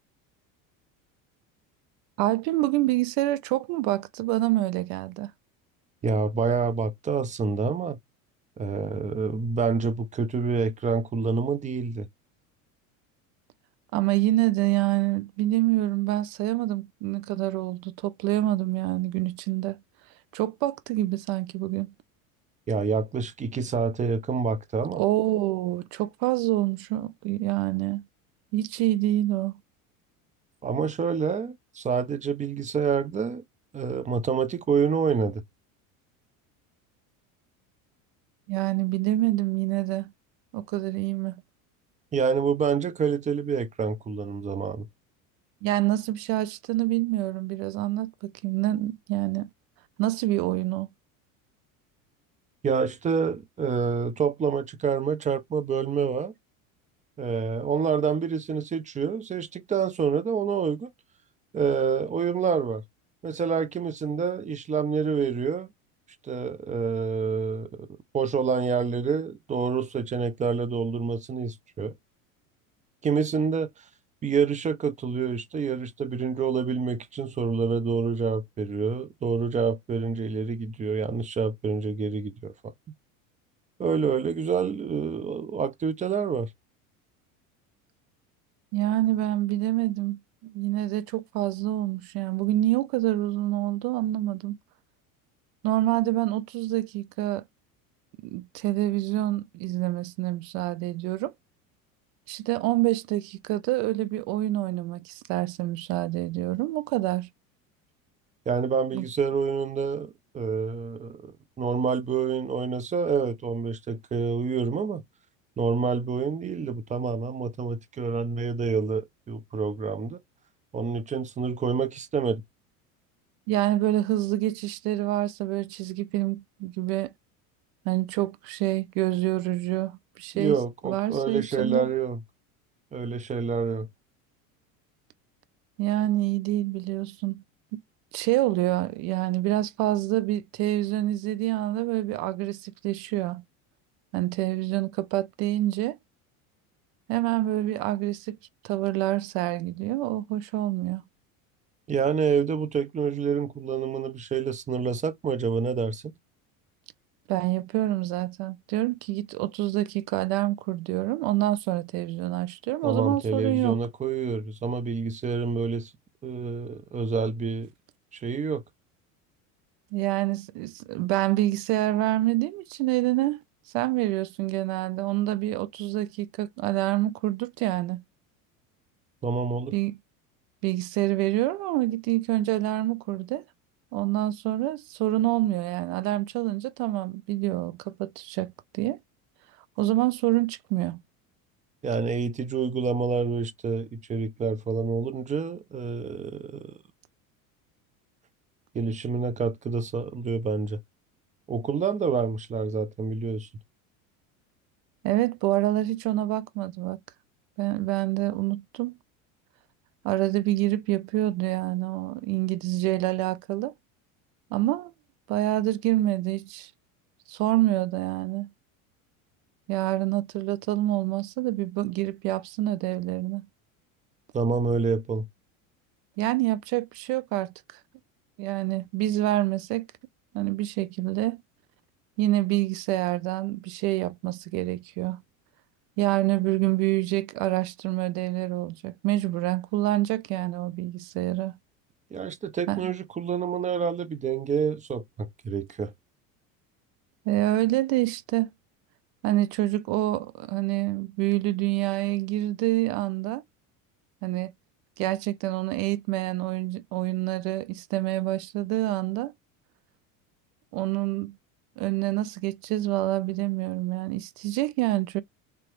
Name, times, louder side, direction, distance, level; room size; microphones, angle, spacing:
voice 1, 2.2-5.3 13.9-19.8 20.3-21.9 25.0-28.0 28.5-29.6 38.5-40.1 40.5-41.4 45.6-49.5 50.0-50.9 88.7-94.5 95.6-97.4 98.2-101.3 102.3-107.3 108.9-109.1 123.5-127.1 127.8-130.5 130.8-131.9 135.8-137.4 137.7-137.8 138.1-143.4 144.1-146.0 147.1-148.4 148.6-151.0 157.3-163.8 169.9-173.4 173.7-178.0 179.7-180.0 180.6-183.4 183.9-189.0 189.8-191.0 205.0-207.0 207.6-209.0 210.0-213.7 214.5-214.9 215.3-216.7 217.3-218.5 219.7-223.5 226.2-227.5 228.4-229.8 230.3-231.4 232.2-235.2 236.0-241.5 242.7-242.9 247.3-248.5 249.2-253.4 254.2-254.5 255.0-259.3 260.7-261.3 261.8-265.2, right 16 dB, 60° right, 0.7 m, -27 dB
voice 2, 6.0-8.0 8.6-12.1 22.7-25.0 30.6-33.4 33.7-35.4 42.1-44.9 52.6-56.3 57.2-60.9 61.5-62.8 63.2-65.7 66.2-67.9 68.1-71.9 73.0-73.7 74.2-82.7 83.8-86.5 108.5-115.0 115.6-120.2 120.7-122.4 130.3-132.2 132.9-133.9 151.9-156.1 162.8-165.9 166.2-167.7 168.1-168.6 179.2-179.7 191.8-196.7 198.7-200.8 201.5-203.5 224.3-225.3 242.1-245.9, right 5 dB, 20° right, 0.4 m, -27 dB
3.3 x 3.0 x 3.1 m
supercardioid pair, 100°, 42 cm